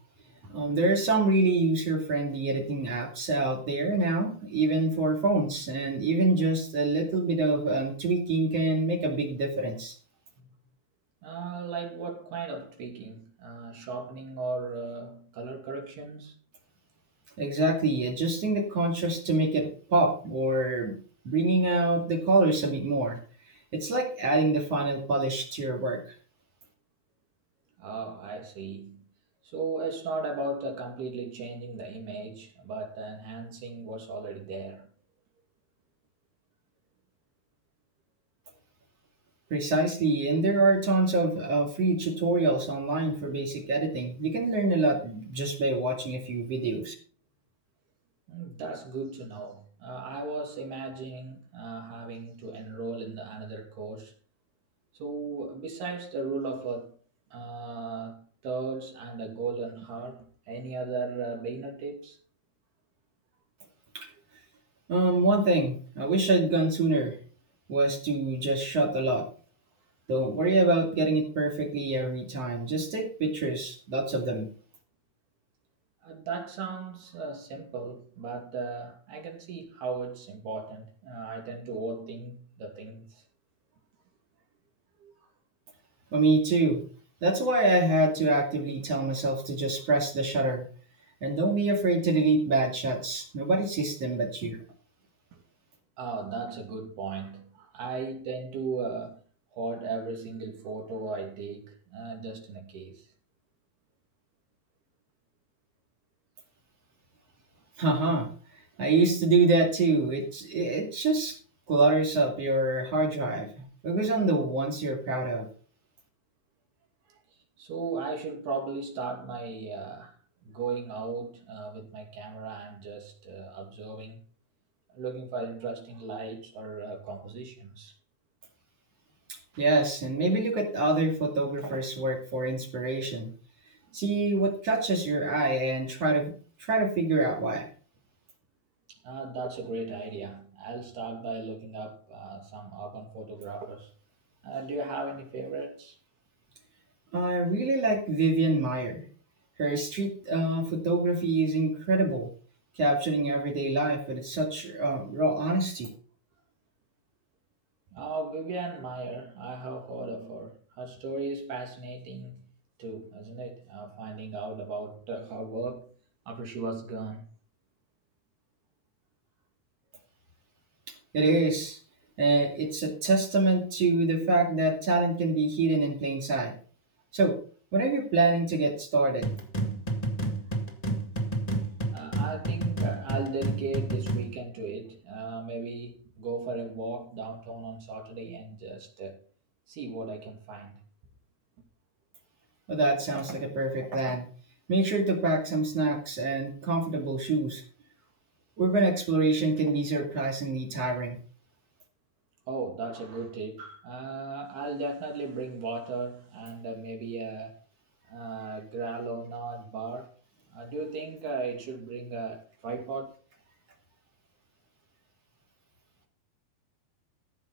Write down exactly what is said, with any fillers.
Um, there are some really user-friendly editing apps out there now, even for phones, and even just a little bit of um, tweaking can make a big difference. Uh, like what kind of tweaking? Uh, sharpening or uh, color corrections? Exactly, adjusting the contrast to make it pop or bringing out the colors a bit more. It's like adding the final polish to your work. Oh, I see. So it's not about uh, completely changing the image, but enhancing what's already there. Precisely, and there are tons of uh, free tutorials online for basic editing. You can learn a lot just by watching a few videos. Mm, that's good to know. Uh, I was imagining uh, having to enroll in the another course. So besides the rule of uh, uh, thirds and the golden heart, any other uh, beginner tips? Um, one thing I wish I'd gone sooner was to just shot a lot. Don't worry about getting it perfectly every time. Just take pictures, lots of them. Uh, that sounds uh, simple, but uh, I can see how it's important. Uh, I tend to overthink the things. For me too. That's why I had to actively tell myself to just press the shutter. And don't be afraid to delete bad shots. Nobody sees them but you. Oh, that's a good point. I tend to uh, hoard every single photo I take uh, just in a case. Haha. I used to do that too. It's it just clutters up your hard drive. Focus on the ones you're proud of. So I should probably start my uh, going out uh, with my camera and just uh, observing, looking for interesting lights or uh, compositions. Yes, and maybe look at other photographers' work for inspiration. See what catches your eye and try to try to figure out why. Uh, that's a great idea. I'll start by looking up uh, some urban photographers. Uh, do you have any favorites? I really like Vivian Meyer. Her street uh, photography is incredible, capturing everyday life with such uh, raw honesty. Uh, Vivian Meyer, I have heard of her. Her story is fascinating too, isn't it? Uh, finding out about uh, her work after she was gone. It is. Uh, it's a testament to the fact that talent can be hidden in plain sight. So, when are you planning to get started? Uh, I think uh, I'll dedicate this weekend to it. Uh, maybe go for a walk downtown on Saturday and just uh, see what I can find. Well, that sounds like a perfect plan. Make sure to pack some snacks and comfortable shoes. Urban exploration can be surprisingly tiring. Oh, that's a good tip. Uh, I'll definitely bring water and uh, maybe a, uh granola bar. Uh, do you think uh, it should bring a tripod?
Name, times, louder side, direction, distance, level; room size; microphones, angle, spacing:
voice 1, 0.5-9.9 17.4-20.9 21.2-23.2 23.7-26.1 39.5-46.9 63.9-64.1 64.9-67.2 67.7-69.2 70.1-74.5 86.1-86.8 87.2-90.7 91.2-94.6 107.8-108.3 108.8-111.4 111.7-115.5 129.6-133.3 133.9-136.3 136.6-137.7 147.1-149.0 149.6-152.3 152.8-155.9 171.1-171.8 172.2-176.5 177.1-177.4 177.7-179.3 192.7-194.3 194.7-197.6 198.6-201.2, right 2 dB, 45° right, 3.3 m, -26 dB
voice 2, 11.2-16.3 27.8-29.1 29.4-34.9 48.3-54.1 55.0-56.9 57.3-62.2 76.0-83.2 85.0-85.1 95.3-95.4 96.0-99.2 99.5-103.1 117.1-117.2 117.6-120.1 120.4-124.2 124.9-127.9 129.5-129.6 133.8-134.0 138.9-143.9 144.4-146.0 157.9-162.5 162.8-165.9 166.3-167.2 181.9-189.2 189.7-190.8 200.2-200.3 202.5-207.6 208.1-210.1 210.5-213.2, right 4 dB, 90° right, 4.7 m, -36 dB
sound 1, 179.2-184.3, right 2 dB, 25° left, 0.7 m, -30 dB
14.5 x 7.3 x 5.6 m
omnidirectional pair, 4.4 m